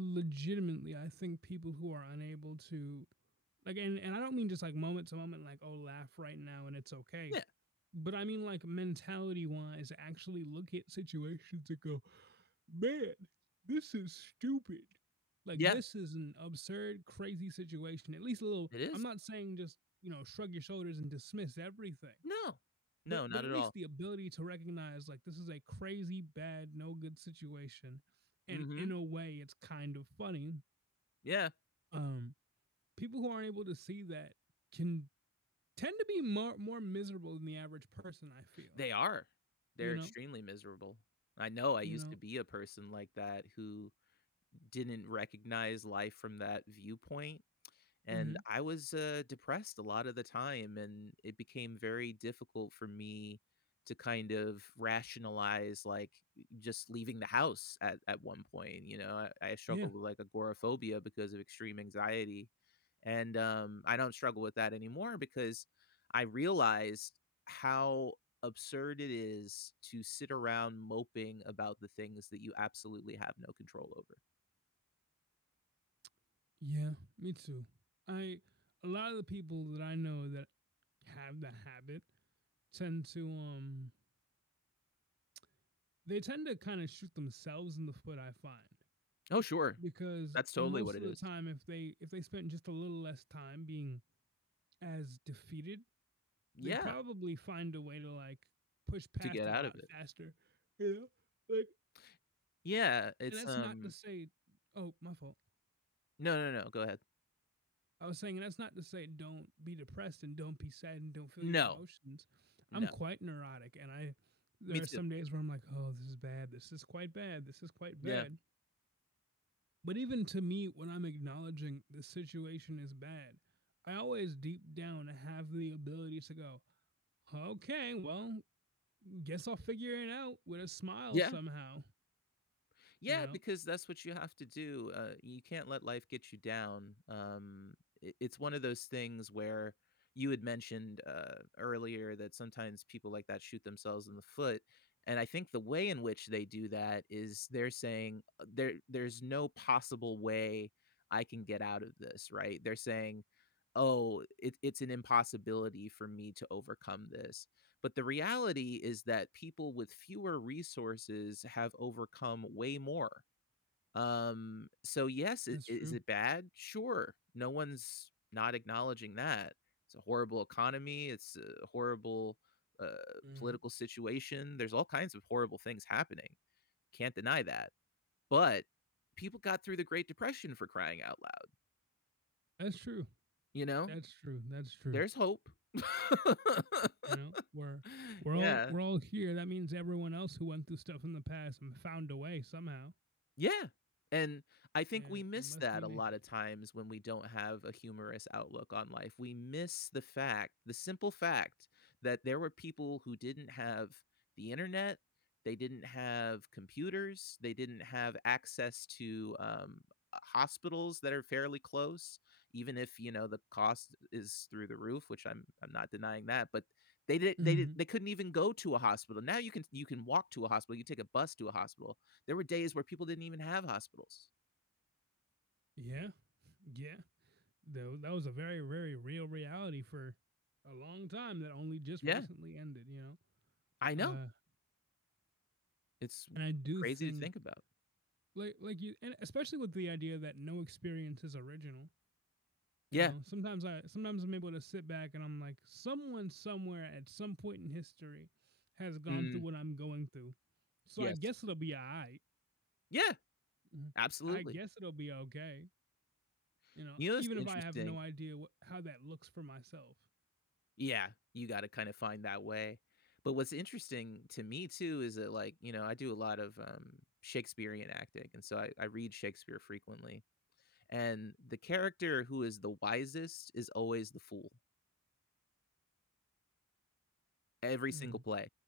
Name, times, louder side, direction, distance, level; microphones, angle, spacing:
voice 1, 0.0-3.1 3.7-7.4 7.9-13.2 13.6-14.9 15.5-19.8 20.0-22.2 23.1-30.6 31.9-32.3 33.0-34.3 34.7-35.1 35.8-38.8 39.8-40.1 41.8-42.1 48.1-48.4 59.7-59.9 76.6-77.7 78.1-78.4 78.8-80.5 81.0-82.0 82.7-83.9 86.1-88.7 89.8-94.0 94.8-95.8 96.6-98.4 98.9-101.1 101.5-101.7 103.3-104.3 104.7-105.3 108.0-114.1 114.6-118.4 119.8-123.4 123.8-126.6 127.3-128.4 129.0-131.9 133.1-133.4 165.5-166.0 173.2-173.6 182.6-183.1 183.9-185.0 187.1-187.8 188.2-192.9 195.0-196.0 217.4-217.8 225.8-226.2 226.4-227.4 227.7-230.1 230.6-233.2 234.0-234.3 236.4-237.3 238.4-241.9 242.9-250.3 250.9-252.2 253.7-253.9 254.3-255.7 256.8-259.9 277.9-278.2, right 1 dB, 45° right, 2.0 m, -43 dB
voice 2, 22.2-22.6 23.1-23.7 28.5-28.9 31.2-31.5 38.7-39.2 39.8-40.9 41.4-43.9 44.7-47.4 48.1-53.4 53.9-56.1 56.5-62.5 63.0-65.6 66.1-67.1 67.5-68.2 68.4-74.0 89.3-89.8 90.3-91.1 96.6-96.9 99.2-99.7 102.6-103.9 106.2-107.0 111.4-111.8 112.7-112.9 114.7-115.0 118.0-118.2 131.1-131.4 133.0-137.7 138.0-139.7 140.2-144.6 145.1-150.7 151.1-153.2 153.7-157.4 157.8-163.2 163.9-169.5 169.9-172.3 172.8-176.3 176.9-177.7 178.3-178.6 179.2-181.5 183.5-184.0 184.9-185.4 185.7-187.4 187.8-188.7 193.4-193.7 194.1-194.4 194.7-201.5 202.0-203.9 204.4-205.0 205.4-209.8 210.1-212.2 212.5-213.9 214.1-216.6 217.1-221.9 222.3-224.2 232.0-232.3 233.8-234.2 236.0-236.4 236.8-237.5 242.9-243.1 249.1-249.4 251.0-251.2 252.9-253.2 254.0-254.5 257.0-258.0 260.8-262.8 263.2-266.9 267.2-270.2 270.9-274.5 277.6-278.5, left 4 dB, 45° left, 1.1 m, -39 dB
head